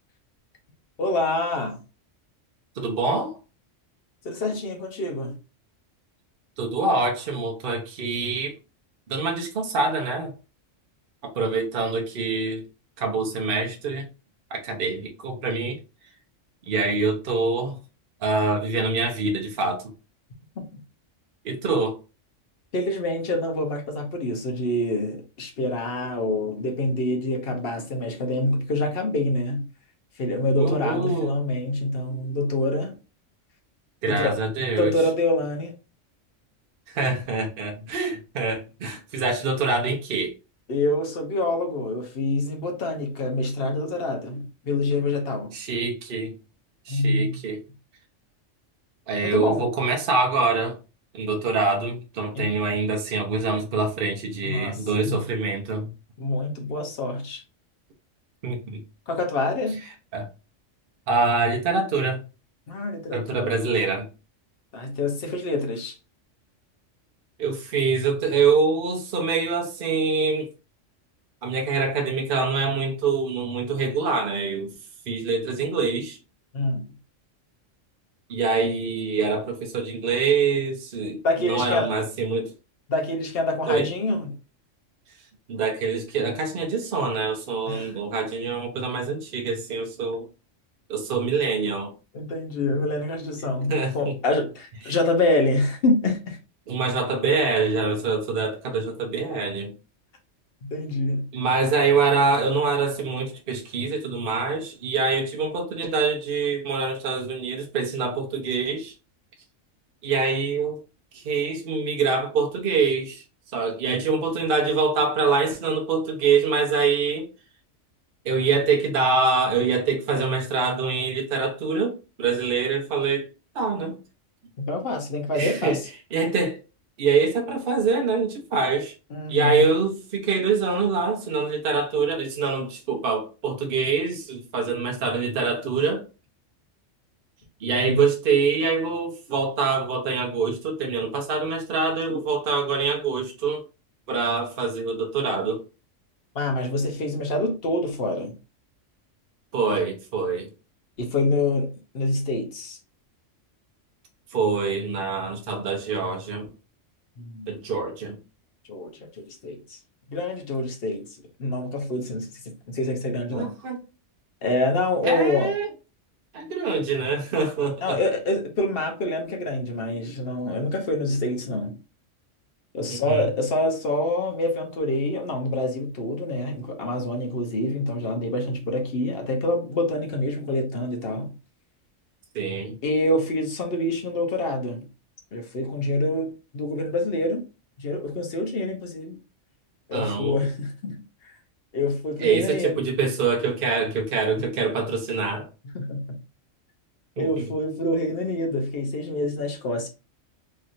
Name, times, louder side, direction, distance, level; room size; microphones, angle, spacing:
voice 1, 1.0-1.8 4.2-5.3 20.6-20.8 22.7-29.6 30.2-33.0 34.1-34.4 34.8-35.7 40.7-45.5 46.9-47.4 49.2-49.7 52.3-52.5 54.4-54.8 55.0-55.2 56.2-57.4 59.1-59.8 62.7-63.7 64.7-66.0 76.5-76.9 81.2-81.9 82.9-84.3 87.7-87.9 92.1-96.4 100.6-101.3 124.6-125.8 129.1-129.7 137.8-138.0 146.3-148.4 151.0-152.8 157.2-157.6 158.7-159.8 160.1-163.5 164.4-165.5 167.8-171.8 172.7-181.3 182.8-184.9 185.3-187.4 187.8-189.2 189.9-191.0 191.2-191.3 191.7-192.7 194.4-194.5 195.7-196.2 197.2-199.9, left 2 dB, 55° left, 0.9 m, -26 dB
voice 2, 2.8-3.4 6.6-8.5 9.1-10.3 11.2-12.6 13.0-14.1 14.5-15.8 16.7-17.8 18.2-19.9 21.4-22.0 30.6-31.3 34.0-34.9 36.9-40.3 45.5-46.4 46.8-47.6 49.1-50.8 51.1-55.9 58.4-58.8 60.1-60.3 61.1-62.2 63.1-64.1 67.4-70.5 71.4-74.7 75.1-76.2 78.3-82.5 83.7-83.9 85.5-90.3 90.9-91.9 93.7-94.2 94.9-95.0 96.7-99.7 101.3-108.9 110.0-110.8 111.1-113.2 113.5-117.3 118.2-123.3 123.5-124.0 125.3-125.8 126.1-126.6 127.0-128.9 129.3-136.0 137.6-143.6 144.1-145.6 149.5-150.5 154.3-156.5 157.5-158.2 163.3-163.8 165.0-165.7 166.3-168.0 172.9-173.3 182.3-182.8 189.9-190.4 192.2-195.5 197.2-197.3, right 4 dB, 55° right, 0.8 m, -25 dB
3.2 x 2.8 x 2.5 m
omnidirectional pair, 1.3 m